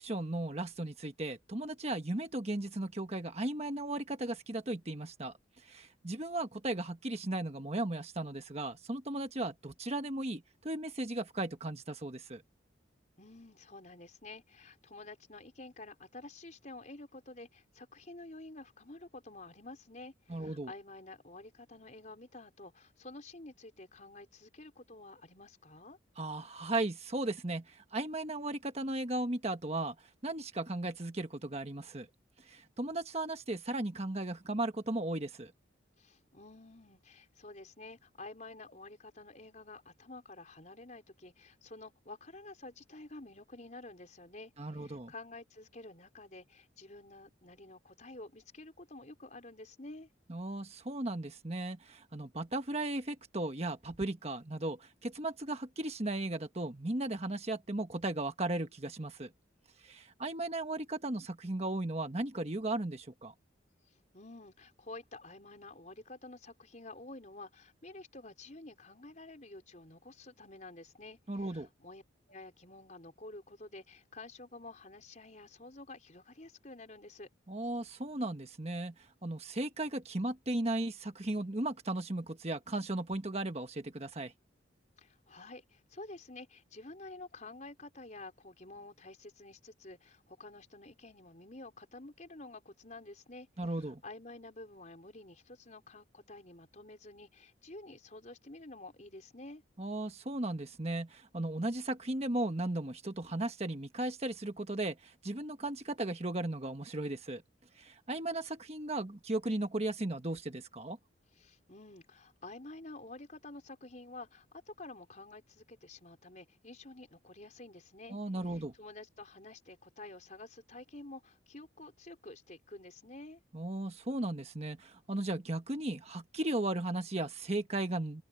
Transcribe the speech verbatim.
ションのラストについて、友達は夢と現実の境界が曖昧な終わり方が好きだと言っていました。自分は答えがはっきりしないのがモヤモヤしたのですが、その友達はどちらでもいいというメッセージが深いと感じたそうです。うん、そうなんですね。友達の意見から新しい視点を得ることで作品の余韻が深まることもありますね。なるほど。曖昧な終わり方の映画を見た後、そのシーンについて考え続けることはありますか？あ、はい、そうですね。曖昧な終わり方の映画を見た後は何日か考え続けることがあります。友達と話してさらに考えが深まることも多いです。うーん、そうですね。曖昧な終わり方の映画が頭から離れないとき、そのわからなさ自体が魅力になるんですよね。なるほど。考え続ける中で自分ななりの答えを見つけることもよくあるんですね。ああ、そうなんですね。あの、バタフライエフェクトやパプリカなど、結末がはっきりしない映画だと、みんなで話し合っても答えが分かれる気がします。曖昧な終わり方の作品が多いのは何か理由があるんでしょうか？うん、こういった曖昧な終わり方の作品が多いのは、見る人が自由に考えられる余地を残すためなんですね。なるほど。もやもやや疑問が残ることで、鑑賞後も話し合いや想像が広がりやすくなるんです。ああ、そうなんですね。あの、正解が決まっていない作品をうまく楽しむコツや鑑賞のポイントがあれば教えてください。はい、そうですね。自分なりの考え方やこう疑問を大切にしつつ、他の人の意見にも耳を傾けるのがコツなんですね。なるほど。曖昧な部分は無理に一つのか答えにまとめずに、自由に想像してみるのもいいですね。ああ、そうなんですね。あの、同じ作品でも何度も人と話したり見返したりすることで、自分の感じ方が広がるのが面白いです。曖昧な作品が記憶に残りやすいのはどうしてですか？うん、曖昧な終わり方の作品は後からも考え続けてしまうため印象に残りやすいんですね。ああ、なるほど。友達と話して答えを探す体験も記憶を強くしていくんですね。ああ、そうなんですね。あの、じゃあ逆に、はっきり終わる話や正解が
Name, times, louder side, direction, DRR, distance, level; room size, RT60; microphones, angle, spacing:
voice 1, 0.0-12.4 20.3-20.7 26.2-32.1 32.4-35.5 44.6-45.1 50.3-59.3 59.8-63.3 71.3-71.7 77.5-84.3 93.6-94.0 99.8-107.4 107.7-111.0 118.1-118.7 123.5-128.2, right 2 dB, 35° right, 1.3 m, -36 dB
voice 2, 13.2-26.0 36.0-50.1 63.9-72.0 72.3-77.3 85.0-99.6 111.4-118.2 118.5-123.4, left 2 dB, 40° left, 4.7 m, -50 dB
open air
head